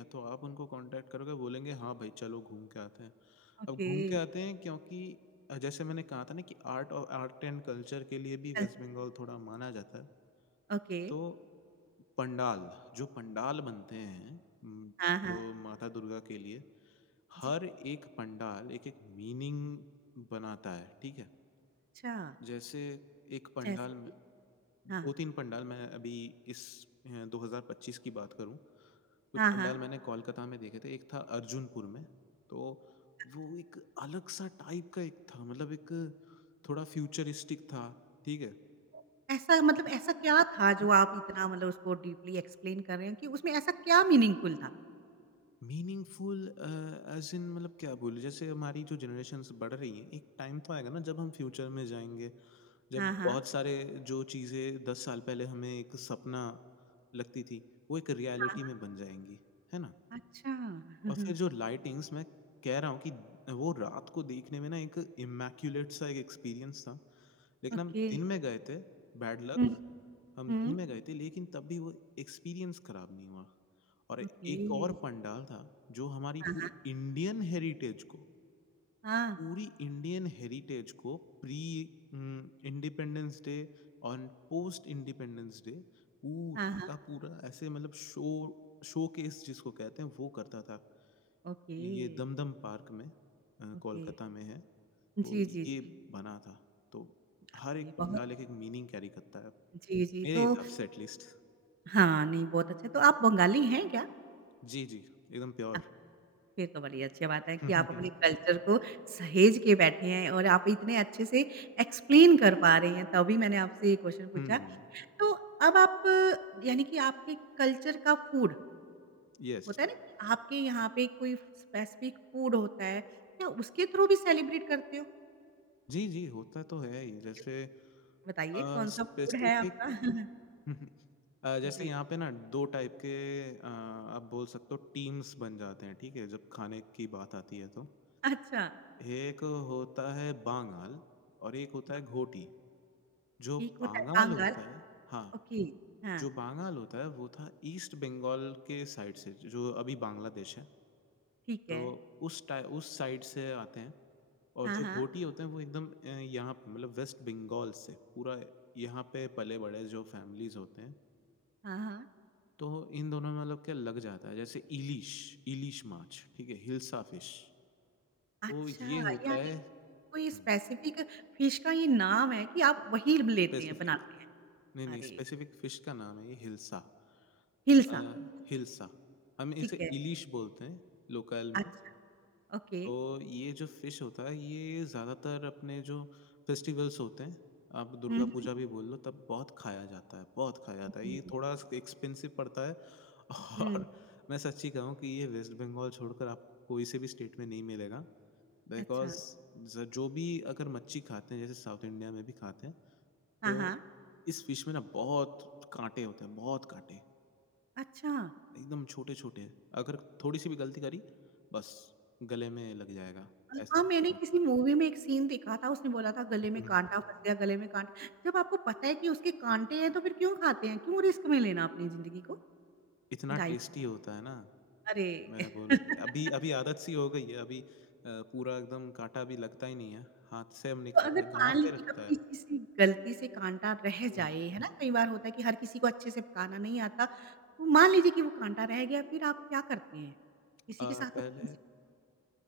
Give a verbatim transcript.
तो आप उनको कॉन्टैक्ट करोगे, बोलेंगे हाँ भाई चलो घूम के आते हैं। अब ओके। घूम के आते हैं क्योंकि अ, जैसे मैंने कहा था ना कि आर्ट और आर्ट एंड कल्चर के लिए भी हाँ वेस्ट जी। बंगाल थोड़ा माना जाता है। ओके। तो पंडाल, जो पंडाल बनते हैं उम, हाँ, हाँ। जो माता दुर्गा के लिए, जी। हर एक पंडाल एक-एक मीनिंग बनाता है, ठीक है? अच्छा, जैसे एक पंडाल जैसे में कि? हाँ। दो तीन पंडाल मैं अभी इस अ, दो हज़ार पच्चीस की बात करूँ, कुछ हाँ, पंडाल हाँ। मैंने कोलकाता में देखे थे। एक था अर्जुनपुर में, तो वो एक अलग-सा टाइप का एक था, मतलब एक थोड़ा फ्यूचरिस्टिक था, ठीक है? ऐसा मतलब ऐसा क्या था जो आप इतना मतलब उसको डीपली एक्सप्लेन कर रहे हैं कि उसमें ऐसा क्या मीनिंगफुल था? मीनिंगफुल अ, एज़ इन मतलब क्या बोलूँ, जैसे हमारी जो जनरेशन्स बढ़ रही हैं, एक टाइम तो आएगा ना जब हम फ्यूचर में जाएँगे, जब हाँ, हाँ। बहुत सारे जो चीज़ें दस साल पहले हमें एक सपना लगती थी, वो एक हाँ, रियलिटी हाँ। में बन जाएँगी, है ना? अच्छा। और फिर जो लाइटिंग्स मैं कह रहा हूँ कि वो रात को देखने में ना एक इमैक्युलेट सा एक एक्सपीरियंस था। लेकिन हम ओके। दिन में गए थे, बैड लक, हुँ, हम दिन हुँ। में गए थे लेकिन तब भी वो एक्सपीरियंस खराब नहीं हुआ। और ओके। एक और पंडाल था जो हमारी हाँ, पूरी हाँ। इंडियन हेरिटेज को हाँ। पूरी इंडियन हेरिटेज को प्री इंडिपेंडेंस डे और पोस्ट इंडिपेंडेंस डे हाँ, पूरा हाँ। का पूरा ऐसे मतलब शो शोकेस जिसको कहते हैं वो करता था। ओके, ये दमदम पार्क में अ, ओके। कोलकाता में है, तो जी, जी, ये जी। बना था। तो हर एक ओके, बहुत पंडाल एक-एक मीनिंग कैरी करता है, जी, जी। मेरे तो हिसाब से एटलीस्ट। हाँ, नहीं बहुत अच्छा। तो आप बंगाली हैं क्या? जी, जी, एकदम अ, प्योर। फिर तो बड़ी अच्छी बात है कि आप अपने कल्चर को सहेज के बैठे हैं और आप इतने अच्छे से एक्सप्लेन कर पा रहे हैं, तभी मैंने आपसे ये क्वेश्चन पूछा। हुँ, तो अब आप यानी कि आपके कल्चर का फूड यस। होता है ना कि आपके यहाँ पे कोई स्पेसिफिक फूड होता है, क्या उसके थ्रू भी सेलिब्रेट करते हो? जी, जी, होता तो है ही जैसे बताइए अ, कौन-सा फूड है स्पेसिफिक आपका? अ, जैसे जी। यहाँ पे ना दो टाइप के अ, आप बोल सकते हो टीम्स बन जाते हैं, ठीक है? जब खाने की बात आती है तो। अच्छा, एक होता है बांगाल और एक होता है घोटी। जो एक होता है बांगाल बांगाल, होता है हाँ, ओके, हाँ, जो बांगाल होता है वो था ईस्ट बंगाल के साइड से, जो अभी बांग्लादेश है। ठीक तो है। उस टाइ उस साइड से आते हैं और हाँ, जो हाँ, घोटी होते हैं वो एकदम अ, यहाँ पे मतलब वेस्ट बंगाल से पूरा यहाँ पे पले-बड़े जो फैमिलीज़ होते हैं, हाँ, हाँ, तो इन दोनों में मतलब क्या लग जाता है। जैसे इलिश इलिश माछ, ठीक है? हिल्सा फिश, तो अच्छा, ये होता यानी है कोई हुँ, स्पेसिफिक फिश का ये नाम है कि आप वही लेते हैं, स्पेसिफिक बनाते हैं? नहीं, नहीं अरे! स्पेसिफिक फिश का नाम है ये हिल्सा। अ, हिल्सा, हिल्सा, हम इसे ठीक है, इलिश बोलते हैं लोकल में। अच्छा, ओके, तो ये जो फिश होता है ये ज़्यादातर अपने जो फेस्टिवल्स होते हैं, आप हुँ, दुर्गा हुँ, पूजा भी बोल लो, तब बहुत खाया जाता है, बहुत खाया जाता है। ये जी, थोड़ा एक्सपेंसिव पड़ता है हुँ, और मैं सच्ची कहूँ कि ये वेस्ट बंगाल छोड़कर आपको कोई से भी स्टेट में नहीं मिलेगा। अच्छा, बिकॉज़ ज जो भी अगर मच्छी खाते हैं, जैसे साउथ इंडिया में भी खाते हैं, हाँ, तो हाँ, इस फिश में ना बहुत काँटे होते हैं, बहुत काँटे। अच्छा, एकदम छोटे-छोटे। अगर थोड़ी-सी भी गलती करी, बस गले में लग जाएगा, अ, हाँ, ऐसे मैंने काँटे। किसी मूवी में एक सीन देखा था, उसने बोला था गले में काँटा फँस गया, गले में काँटा जब आपको पता है कि उसके काँटे हैं, तो फिर क्यों खाते हैं? क्यों रिस्क में लेना अपनी ज़िंदगी को, इतना लाइफ टेस्टी होता है ना, अरे! मैं बोलूँ कि अभी अभी आदत सी हो गई है, अभी अ, पूरा एकदम काँटा भी लगता ही नहीं है, हाथ से हम तो अगर निकालते हैं, मान गाँठ पे लीजिए रखता है। कभी किसी से गलती से काँटा रह हुँ, जाए, है ना? कई बार होता है कि हर किसी को अच्छे से पकाना नहीं आता, तो मान लीजिए कि वो काँटा रह गया, फिर आप क्या करते हैं? अ, किसी के साथ होता है पहले मुझे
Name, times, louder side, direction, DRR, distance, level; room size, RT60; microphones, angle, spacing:
voice 1, 0.0-5.2 5.5-10.1 11.1-11.4 12.2-14.9 15.3-16.6 17.3-19.8 20.2-21.3 22.4-23.0 23.3-24.1 24.9-28.6 29.5-32.1 32.5-32.8 33.2-36.4 36.6-38.0 38.2-38.5 45.6-56.6 57.1-57.6 57.9-59.4 59.7-59.9 61.1-62.3 62.6-67.0 67.6-68.8 69.1-69.6 70.4-73.5 74.1-78.2 79.4-83.7 84.0-85.8 86.2-88.5 88.8-90.8 91.8-93.1 93.6-94.6 95.2-96.6 96.9-97.1 97.5-99.5 100.2-101.3 104.6-105.9 107.6-108.0 114.3-114.8 119.4-119.7 125.9-127.7 128.5-129.7 130.7-130.9 131.4-137.9 139.0-141.0 141.4-142.5 143.4-144.8 145.1-145.3 146.2-150.7 151.7-153.9 154.6-160.9 162.6-167.5 168.5-169.7 170.3-170.5 173.5-173.6 174.7-176.9 177.9-178.2 178.5-178.9 179.4-180.8 181.1-181.7 182.8-187.4 187.7-196.4 196.7-198.1 198.7-202.7 203.4-203.7 204.3-207.0 208.5-211.0 211.5-211.9 212.2-213.7 214.1-214.2 216.5-216.8 223.1-224.5 225.2-227.7 228.0-232.1 234.1-234.3 240.8-241.6, left 5 dB, 60° left, 15 dB, 0.5 m, -39 dB
voice 2, 3.8-4.2 8.6-8.7 10.7-11.1 15.0-15.4 22.0-22.3 23.7-23.8 24.9-25.1 29.4-29.8 39.3-44.7 53.0-53.3 58.4-58.5 60.1-61.3 67.9-68.2 69.6-69.7 70.5-70.8 74.4-74.9 76.4-76.7 79.0-79.4 86.6-86.9 91.4-92.2 93.9-94.1 95.2-95.7 98.0-98.2 99.9-100.6 101.9-102.6 102.9-104.1 106.6-114.6 114.9-118.5 119.8-121.4 121.7-123.0 123.4-125.1 128.3-129.1 129.3-130.3 131.8-131.9 138.2-138.7 143.6-143.7 143.9-144.5 145.5-145.7 146.0-146.2 151.5-151.9 154.6-155.0 161.6-162.1 168.4-168.5 168.8-169.4 170.1-174.0 174.9-175.2 177.7-178.0 179.8-179.9 181.5-181.6 182.5-182.9 188.1-188.3 191.0-191.2 193.6-193.8 199.0-199.1 203.4-203.8 207.8-208.3 213.5-222.4 223.3-223.5 224.9-225.8 231.0-231.7 232.5-237.1 237.6-240.1 240.7-241.1, right 5 dB, 45° right, 15 dB, 0.5 m, -29 dB
29.5 x 17.5 x 7.2 m, 2.4 s
head